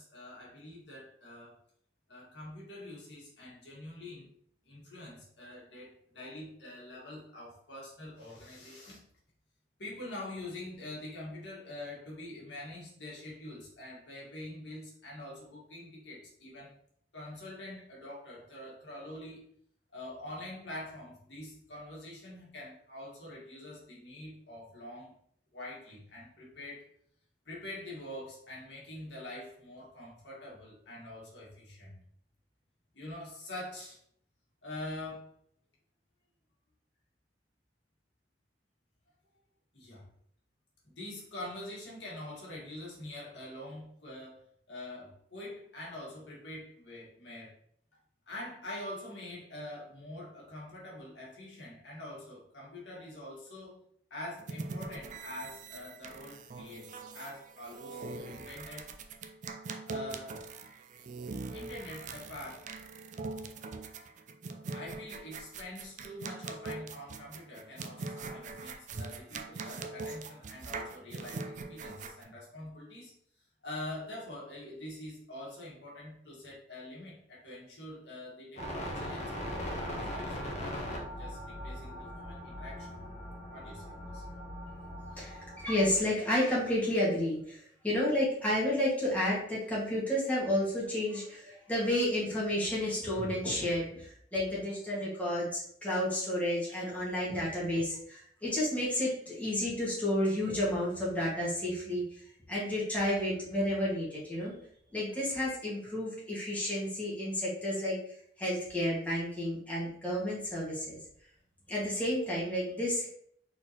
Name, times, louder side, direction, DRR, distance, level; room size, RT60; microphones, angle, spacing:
voice 1, 0.0-1.6 2.1-4.3 4.6-9.1 9.8-16.7 17.1-19.4 19.9-25.1 25.5-26.9 27.5-32.0 32.9-34.0 34.6-35.3 39.7-40.1 40.8-47.5 48.3-53.8 54.1-58.9 59.9-60.4 61.5-62.7 64.7-73.1 73.6-83.0 83.5-84.2, left 1 dB, 80° left, -5 dB, 1.8 m, -45 dB
sound 1, 54.4-72.2, right 3 dB, 45° right, 0.4 m, -42 dB
sound 2, 78.6-86.0, equal, 40° left, 1.1 m, -40 dB
voice 2, 85.2-87.6 87.8-102.0 102.5-104.5 104.9-108.0 108.4-111.0 111.7-113.1, left 1 dB, 10° left, -7 dB, 1.8 m, -31 dB
4.2 x 4.1 x 3.0 m, 0.65 s
head